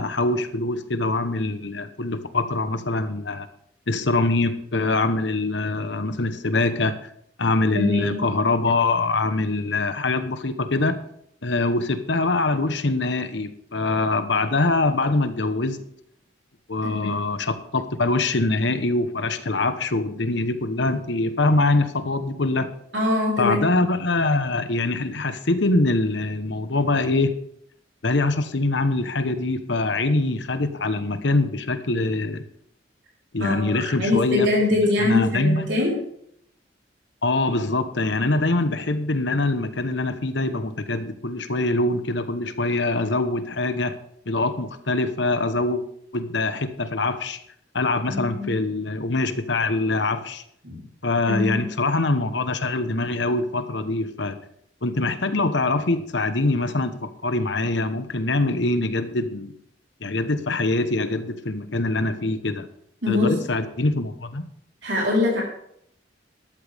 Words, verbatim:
احوش فلوس كده واعمل كل فتره مثلا السيراميك، اعمل مثلا السباكه، اعمل تمام. الكهرباء، اعمل حاجات بسيطه كده. آه، وسبتها بقى على الوش النهائي. فبعدها بعد ما اتجوزت مهم. وشطبت بقى الوش النهائي وفرشت العفش والدنيا دي كلها، انت فاهمه يعني الخطوات دي كلها. اه بعدها تمام. بقى يعني حسيت ان الموضوع بقى ايه، بقى لي عشر سنين عامل الحاجه دي، فعيني خدت على المكان بشكل يعني اه رخم عايز شويه. تجدد بان يعني انا في دايما المكان. اه بالظبط، يعني انا دايما بحب ان انا المكان اللي انا فيه ده يبقى متجدد، كل شويه لون كده، كل شويه ازود حاجه، اضاءات مختلفه، ازود حته في العفش، العب مثلا في مم. القماش بتاع العفش. فيعني مم. بصراحه انا الموضوع ده شاغل دماغي قوي الفتره دي، فكنت محتاج لو تعرفي تساعديني مثلا، تفكري معايا ممكن نعمل ايه نجدد، يعني اجدد في حياتي، اجدد في المكان اللي انا فيه كده. تقدري بص، تساعديني في الموضوع ده؟ هقول لك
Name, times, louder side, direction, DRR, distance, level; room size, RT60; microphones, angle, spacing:
voice 1, 0.0-3.5 3.9-7.1 7.4-11.0 11.4-15.8 16.7-22.7 23.4-27.3 28.0-32.4 33.3-34.5 35.0-35.7 37.2-43.9 44.3-45.8 46.1-47.4 47.7-50.4 51.0-54.4 54.8-59.5 60.0-62.7 63.1-64.4, left 2 dB, 70° left, 10 dB, 1.1 m, -24 dB
voice 2, 7.7-8.2 16.9-17.2 22.9-23.6 33.4-36.0 48.0-48.5 50.6-50.8 51.3-51.7 63.0-63.4 64.8-65.4, left 2 dB, 70° right, -3 dB, 3.9 m, -23 dB
13.5 x 12.5 x 3.5 m, 0.70 s
head